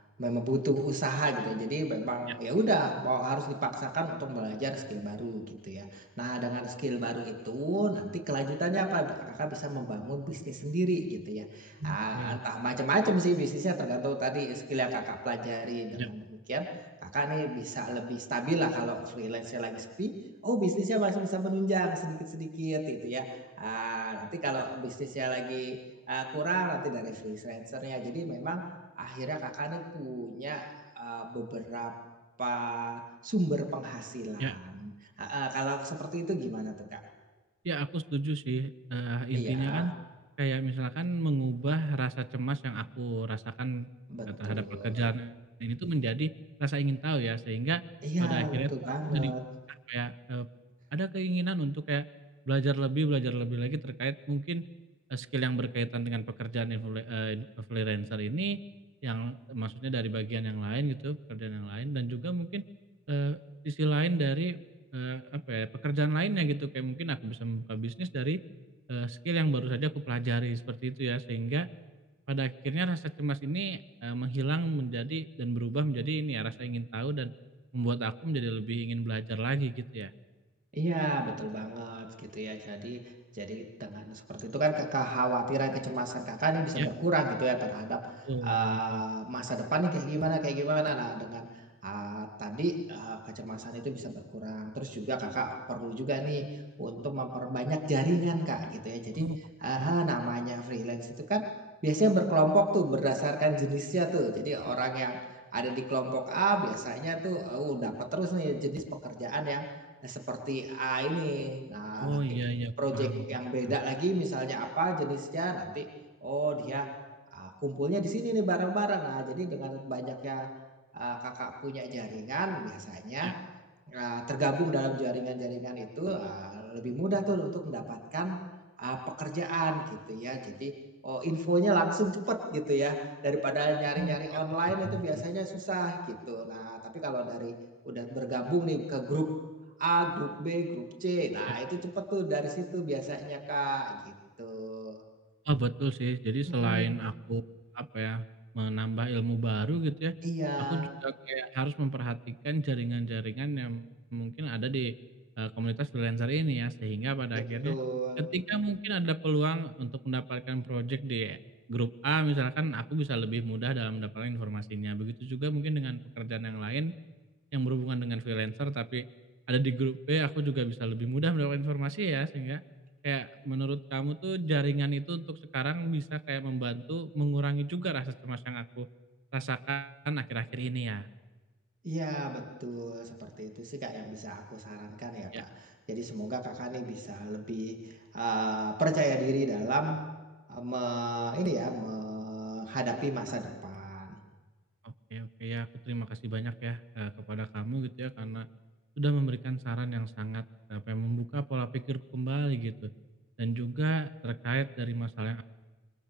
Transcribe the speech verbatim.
Memang butuh usaha gitu ya, jadi Ya. memang ya udah mau harus dipaksakan untuk belajar skill baru gitu ya. Nah dengan skill baru itu nanti kelanjutannya apa? Kakak bisa membangun bisnis sendiri gitu ya. Ah, Oke. entah macam-macam sih bisnisnya tergantung tadi skill yang Kakak pelajari, Ya. dengan demikian Kakak nih bisa lebih stabil lah kalau freelance-nya lagi sepi, oh bisnisnya masih bisa menunjang sedikit-sedikit gitu ya. Ah, nanti kalau bisnisnya lagi, eee, kurang nanti dari freelancer-nya. Jadi memang akhirnya Kakak nih punya, eee, beberapa sumber Ya. penghasilan. Heeh, kalau seperti itu gimana tuh, Kak? Ya aku setuju sih, eee, intinya kan Iya. kayak misalkan mengubah rasa cemas yang aku rasakan, eee, terhadap Betul. pekerjaan ini tuh menjadi rasa ingin tahu ya, sehingga Iya, pada akhirnya betul tuh aku jadi banget. kayak, eee, ada keinginan untuk kayak belajar lebih belajar lebih lagi terkait mungkin, eee, skill yang berkaitan dengan pekerjaan influe eee, freelancer ini, yang maksudnya dari bagian yang lain gitu, pekerjaan yang lain dan juga mungkin, eee, sisi lain dari, eee, apa ya, pekerjaan lainnya gitu, kayak mungkin aku bisa membuka bisnis dari, eee, skill yang baru saja aku pelajari, seperti itu ya. Sehingga pada akhirnya rasa cemas ini, eee, menghilang menjadi dan berubah menjadi ini ya, rasa ingin tahu dan membuat aku menjadi lebih ingin belajar lagi gitu ya. Iya betul banget gitu ya. Jadi jadi dengan seperti itu kan ke kekhawatiran, kecemasan Kakak nih bisa Ya. berkurang gitu ya terhadap, Betul. eee, masa depan nih kayak gimana kayak gimana. Nah dengan, eee, tadi, eee, kecemasan itu bisa berkurang. Terus juga Kakak perlu juga nih untuk memperbanyak jaringan, Kak, gitu ya. Jadi Oh, oke. heeh, namanya freelance itu kan biasanya berkelompok tuh berdasarkan jenisnya tuh. Jadi orang yang ada di kelompok A biasanya tuh, oh dapat terus nih jenis pekerjaan yang seperti A ini. Nah Oh, nanti iya iya, project paham yang paham. beda lagi misalnya apa jenisnya nanti, oh dia, eee, kumpulnya di sini nih bareng-bareng. Nah jadi dengan banyaknya, eee, Kakak punya jaringan biasanya, Ya. eee, tergabung dalam jaringan-jaringan itu, eee, lebih mudah tuh untuk mendapatkan, eee, pekerjaan gitu ya. Jadi, oh infonya langsung cepet gitu ya, daripada nyari-nyari Oke, online itu paham. biasanya susah gitu. Nah tapi kalau dari udah bergabung nih ke grup A, grup B, grup C, Ya. nah itu cepet tuh dari situ biasanya, Kak, gitu. Oh betul sih. Jadi selain Mhm. aku, apa ya, menambah ilmu baru gitu ya, Iya. aku juga kayak harus memperhatikan jaringan-jaringan yang mungkin ada di, eee, komunitas freelancer ini ya. Sehingga pada akhirnya Betul. ketika mungkin ada peluang untuk mendapatkan project di grup A misalkan, aku bisa lebih mudah dalam mendapatkan informasinya. Begitu juga mungkin dengan pekerjaan yang lain yang berhubungan dengan freelancer tapi ada di grup B, aku juga bisa lebih mudah mendapatkan informasi ya. Sehingga kayak menurut kamu tuh jaringan itu untuk sekarang bisa kayak membantu mengurangi juga rasa cemas yang aku rasakan akhir-akhir ini ya. Iya betul, seperti itu sih, Kak, yang bisa aku sarankan ya, Ya. Kak. Jadi semoga Kakak nih bisa lebih, eee, percaya diri dalam, eee, me ini ya, menghadapi masa depan. Oke oke, ya aku terima kasih banyak ya, eee, kepada kamu gitu ya, karena sudah memberikan saran yang sangat, apa ya, membuka pola pikirku kembali gitu. Dan juga terkait dari masalah yang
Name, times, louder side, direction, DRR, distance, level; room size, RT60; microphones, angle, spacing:
voice 1, 0.2-16.7 17.0-20.1 20.4-25.8 26.1-28.6 29.0-31.9 32.4-34.9 35.2-37.0 39.3-39.9 44.1-45.0 48.0-49.4 80.7-82.1 82.3-91.5 91.8-99.3 99.6-101.5 101.8-109.7 110.0-112.2 112.8-115.9 116.2-116.9 117.3-120.5 120.9-123.3 123.9-128.4 128.8-130.7 131.0-137.5 137.8-139.3 139.8-145.0 146.5-147.0 150.2-150.9 157.3-158.2 181.8-190.0 190.5-194.2, right 2 dB, 40° right, 4 dB, 2.6 m, -32 dB
voice 2, 11.8-12.4 16.0-16.1 34.4-34.6 37.6-39.9 40.4-43.9 44.3-46.3 46.6-47.8 48.2-49.3 49.9-50.5 50.9-52.1 52.5-54.7 55.1-58.6 59.0-62.7 63.1-64.6 64.9-68.4 68.9-71.7 72.3-77.3 77.7-80.1 86.8-86.9 88.3-89.0 99.2-99.4 99.8-99.9 112.0-113.3 113.7-113.8 123.2-123.3 134.0-134.2 134.8-135.2 141.5-141.6 145.5-147.4 147.7-148.3 148.5-150.2 150.7-154.9 155.4-157.8 158.2-161.4 161.7-166.9 167.5-169.0 169.5-172.6 173.0-178.9 179.3-181.1 185.3-185.4 194.8-198.5 199.0-200.4 200.7-202.9 203.4-205.4, right 3 dB, 65° right, 14 dB, 1.0 m, -32 dB
26.5 x 24.5 x 6.9 m, 1.2 s
head